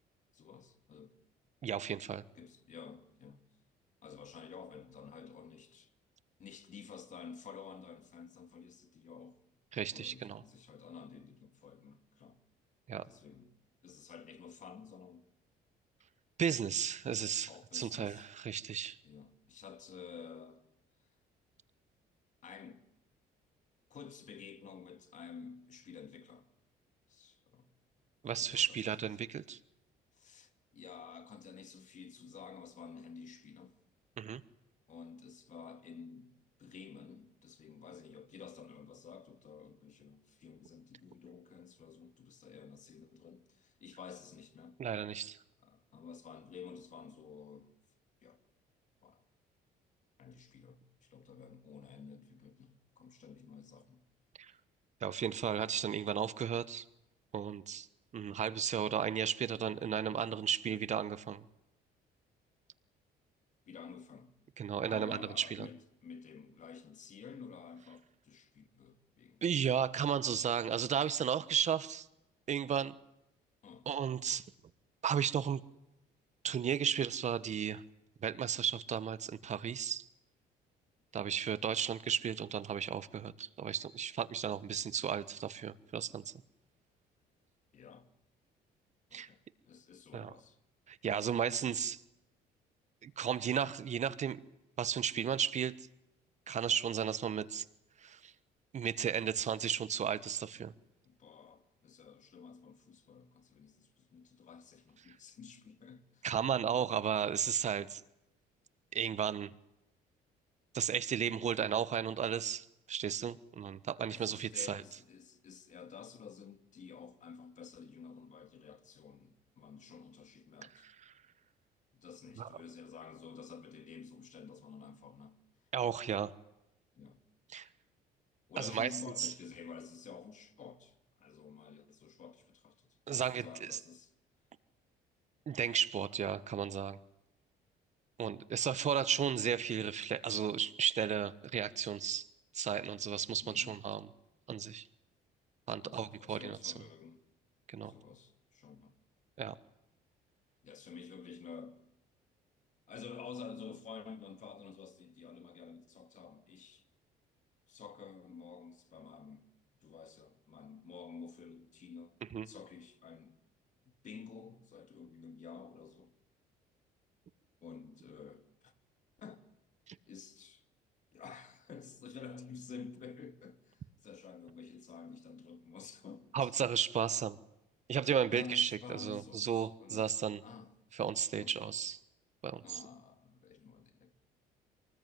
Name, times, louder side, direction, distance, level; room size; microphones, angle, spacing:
voice 1, 0.3-1.2 2.3-3.4 4.0-5.9 6.4-9.4 9.9-12.4 13.1-13.5 13.8-15.3 17.5-18.3 19.0-20.6 22.4-22.9 23.9-26.5 27.1-27.7 28.3-29.1 30.1-33.7 34.9-44.8 45.6-47.7 48.2-48.4 49.0-49.2 50.2-54.1 63.7-64.3 64.8-69.4 73.6-73.9 87.7-88.1 89.1-90.6 101.0-106.3 114.1-120.9 121.9-125.4 127.0-127.2 128.5-134.1 143.4-143.7 145.8-147.2 147.8-148.9 150.6-151.8 152.9-156.8 157.7-159.5 159.8-162.2 162.4-163.4 163.9-166.1 167.6-168.7 169.2-169.4 170.1-170.6 171.1-176.7 178.3-180.1 180.4-180.7 181.4-181.5 182.6-184.1, left 6 dB, 45° left, 2.7 m, -51 dB
voice 2, 1.6-2.2 9.7-10.4 12.9-13.0 16.4-19.0 28.2-29.6 34.2-34.4 44.8-45.4 54.4-54.5 55.0-56.8 57.3-57.9 58.1-61.4 64.6-65.7 69.4-72.1 72.5-72.9 73.9-74.4 75.0-75.6 76.4-77.8 78.2-80.1 81.1-86.4 89.1-89.3 90.1-90.3 90.9-92.0 93.0-94.4 94.8-95.7 96.5-97.6 98.0-98.3 98.7-100.7 106.2-108.0 108.9-109.5 110.7-114.8 122.4-122.5 125.7-126.3 127.5-127.7 128.6-128.9 129.2-129.3 133.1-133.8 135.5-137.0 138.2-142.3 142.5-144.1 144.5-144.9 145.7-146.7 147.7-147.9 149.4-149.6 162.3-162.4 169.9-170.0 176.3-177.4 177.9-180.4 180.9-182.0 182.4-182.8, right 8 dB, 45° right, 1.3 m, -34 dB
27.0 x 19.5 x 9.5 m
cardioid pair, 110°, 17 cm